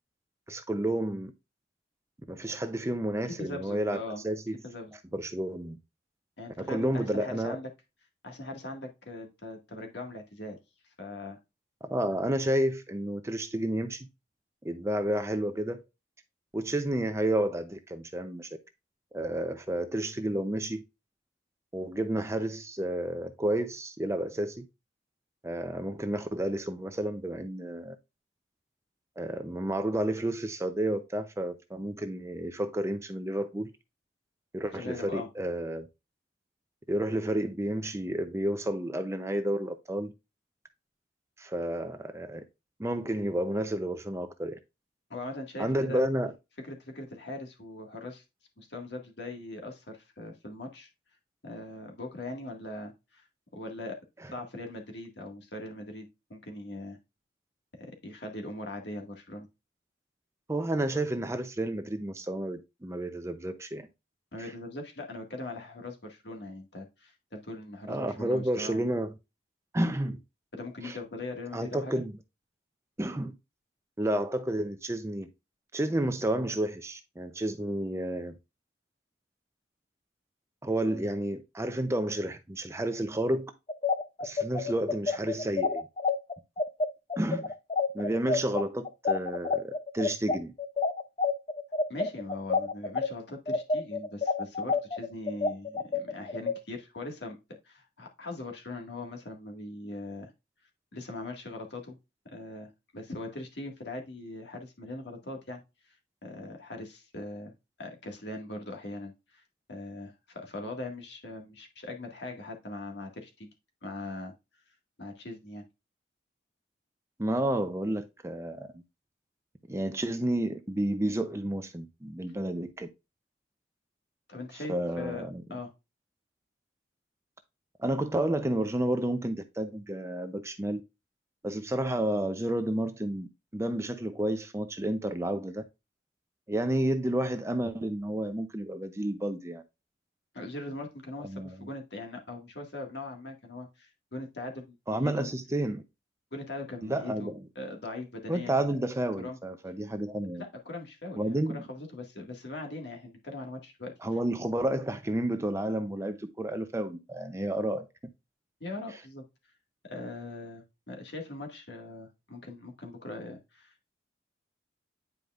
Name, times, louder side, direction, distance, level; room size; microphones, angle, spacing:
voice 1, 0.5-1.3 2.3-4.5 5.1-5.8 6.6-7.6 11.8-14.1 14.6-15.8 16.5-18.5 19.1-20.8 21.7-24.7 25.4-28.0 29.2-33.7 34.5-35.9 36.9-40.1 41.4-42.4 42.8-44.6 45.6-46.3 60.5-63.8 67.9-69.1 69.7-70.2 70.8-71.0 71.5-72.1 73.0-73.3 74.0-75.3 75.7-78.4 80.6-83.5 84.2-85.9 87.2-87.5 87.9-90.5 117.2-118.8 119.7-122.9 124.7-125.4 127.8-130.8 131.4-135.6 136.5-139.6 141.2-141.7 144.9-145.8 146.8-147.4 148.3-150.4 151.2-151.6 154.0-157.9, right 1 dB, 15° right, 0.6 m, -31 dB
voice 2, 3.4-4.2 4.6-4.9 6.4-7.7 8.2-10.6 11.0-11.4 34.7-35.3 45.1-46.0 46.6-48.2 48.6-50.9 51.4-53.3 53.5-54.0 54.3-57.0 58.0-59.5 64.3-68.8 70.5-72.0 91.9-97.4 97.6-100.3 100.9-102.0 102.3-106.0 106.2-107.5 107.8-109.4 109.7-113.5 113.8-114.3 115.0-115.6 124.3-125.2 125.5-125.7 140.3-145.3 146.3-147.3 147.6-148.8 149.2-149.4 150.3-153.9 158.6-159.2 159.8-163.9, left 2 dB, 60° left, 1.9 m, -40 dB
sound 1, 83.7-93.1 93.5-96.6, left 4 dB, 30° left, 0.6 m, -29 dB
9.3 x 5.2 x 2.5 m
head